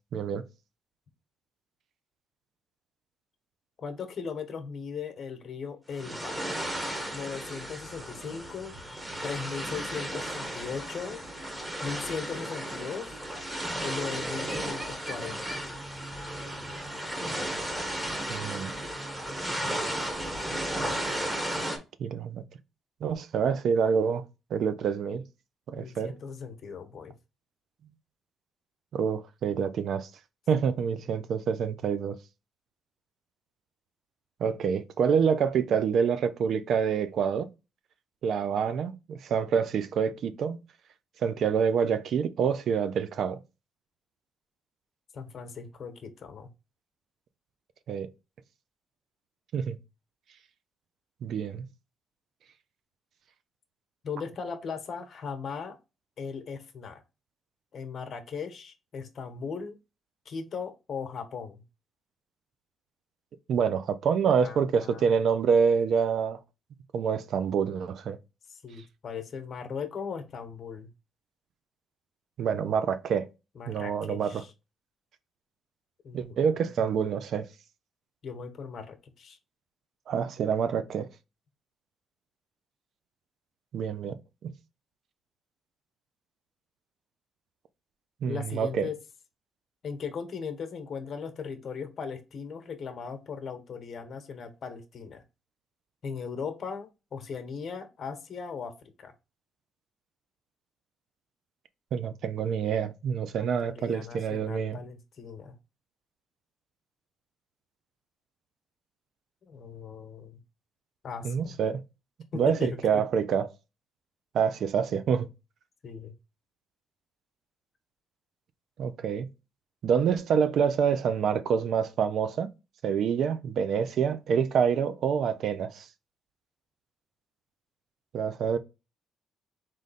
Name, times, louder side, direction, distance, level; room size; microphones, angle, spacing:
voice 1, 0.1-0.4 18.3-18.7 22.0-22.4 23.0-24.2 24.5-25.2 25.7-26.1 28.9-30.1 30.5-32.2 34.4-37.5 38.2-40.6 41.2-43.4 47.9-48.1 49.5-49.8 51.2-51.7 63.5-66.4 66.9-68.2 72.4-73.3 73.7-74.4 76.1-77.5 80.1-81.1 83.7-84.5 88.2-88.9 101.9-104.8 111.2-111.8 112.3-113.5 114.3-115.3 118.8-119.3 119.8-122.5 122.8-125.9 128.1-128.6, right 7 dB, 70° right, 0.6 m, -27 dB
voice 2, 3.8-6.4 7.1-8.8 9.2-11.2 11.8-13.2 13.8-15.4 20.3-20.8 25.7-27.1 45.1-46.5 54.0-55.8 56.2-57.0 57.7-59.8 60.2-61.6 64.4-65.2 68.5-70.9 72.4-72.8 73.5-74.5 76.0-77.0 78.2-79.4 88.3-89.0 89.8-95.2 96.0-99.1 103.4-105.6 109.4-110.4 111.0-111.6 112.3-113.0 115.8-116.1, left 6 dB, 55° left, 1.0 m, -38 dB
sound 1, 5.9-21.8, right 1 dB, 15° right, 1.4 m, -34 dB
3.8 x 3.1 x 4.0 m
cardioid pair, 90°, 0 cm